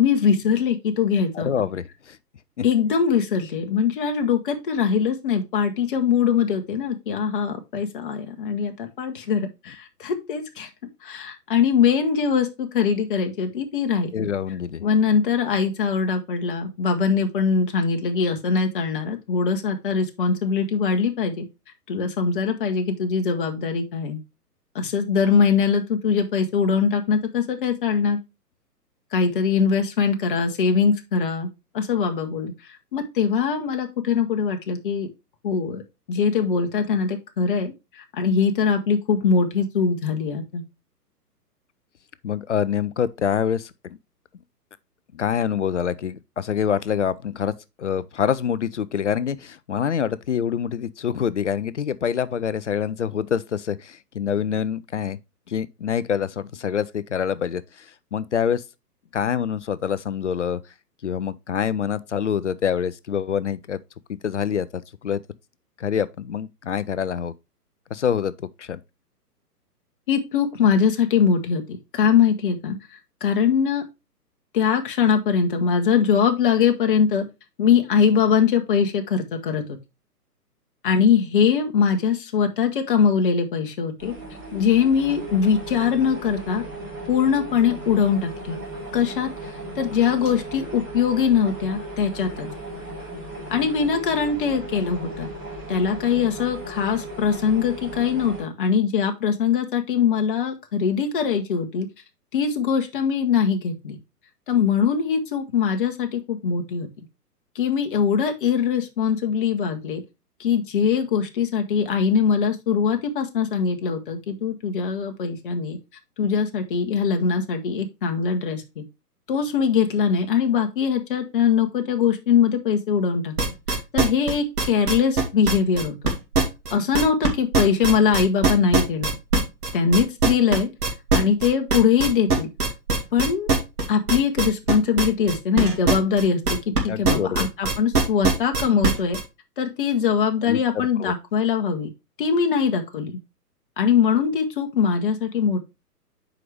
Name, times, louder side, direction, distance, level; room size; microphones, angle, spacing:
voice 1, 0.0-1.5 2.6-10.7 11.0-14.3 14.8-21.4 21.9-24.2 24.7-28.2 29.1-31.5 31.7-32.5 32.9-35.1 35.4-35.8 36.1-40.6 70.1-72.8 73.2-73.8 74.5-77.3 77.6-79.6 80.8-84.1 84.5-86.6 87.1-88.6 88.9-89.3 89.8-92.5 93.5-95.3 95.7-101.9 102.3-104.0 104.5-106.9 107.5-110.0 110.4-115.8 116.2-118.8 119.3-123.3 123.7-126.1 126.7-129.1 129.7-130.7 131.1-132.5 133.1-133.5 133.9-139.2 139.6-141.9 142.2-143.1 143.8-145.6, left 6 dB, 35° left, 1.0 m, -22 dB
voice 2, 1.3-2.2 2.6-2.7 14.1-14.8 42.2-44.0 45.1-47.5 47.8-55.2 55.5-58.6 59.1-60.6 61.0-63.8 64.1-65.2 65.8-67.3 67.9-68.3 68.6-68.8 136.9-137.5 140.5-141.1, left 8 dB, 50° left, 0.5 m, -26 dB
sound 1, 84.0-98.4, right 2 dB, 20° right, 4.7 m, -36 dB
sound 2, 123.4-127.3 127.5-136.8 137.0-139.2, right 3 dB, 65° right, 2.2 m, -21 dB
7.6 x 5.0 x 3.3 m
figure-of-eight pair, 125°, 48 cm